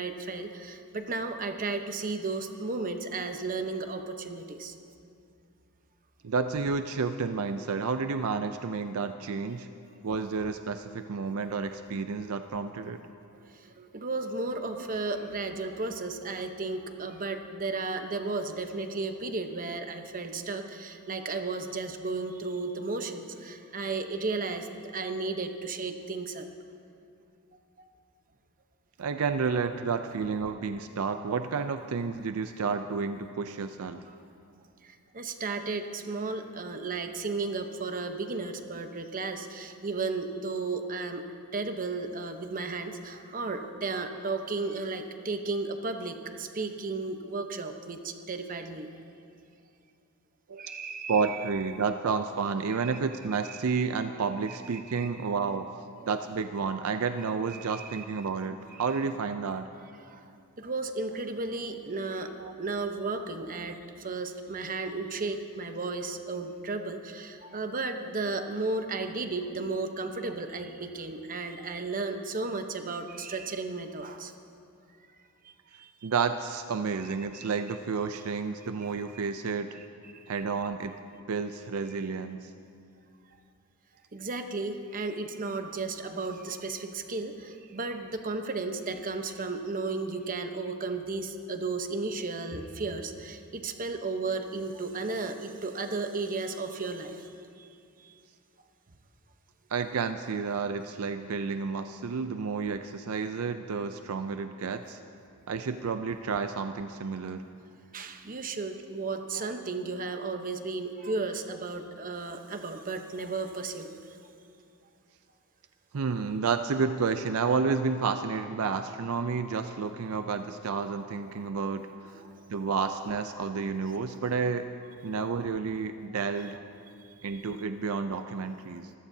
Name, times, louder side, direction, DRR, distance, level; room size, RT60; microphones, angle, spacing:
voice 1, 0.0-4.7 13.8-26.5 34.1-34.2 35.1-41.2 41.5-48.9 50.6-51.4 52.9-53.0 53.4-53.6 54.7-55.1 56.0-56.1 57.5-58.0 58.7-58.8 60.1-60.2 60.6-74.3 75.8-75.9 77.3-77.5 78.8-79.2 80.0-80.1 82.0-82.1 84.1-97.3 107.9-113.9 122.0-122.3 126.5-126.6 127.3-127.4 128.6-128.7, right 3 dB, 40° right, 6 dB, 0.9 m, -34 dB
voice 2, 6.2-9.7 10.0-13.0 29.0-34.0 47.6-47.7 50.5-50.6 51.1-55.7 56.1-59.7 62.4-62.5 76.0-79.8 80.3-80.9 81.3-82.5 99.7-105.0 105.5-107.4 109.3-109.5 115.9-121.9 122.5-124.6 125.0-126.6 127.2-128.9, right 5 dB, 70° right, 9 dB, 0.5 m, -30 dB
24.5 x 16.0 x 2.8 m, 2.5 s
head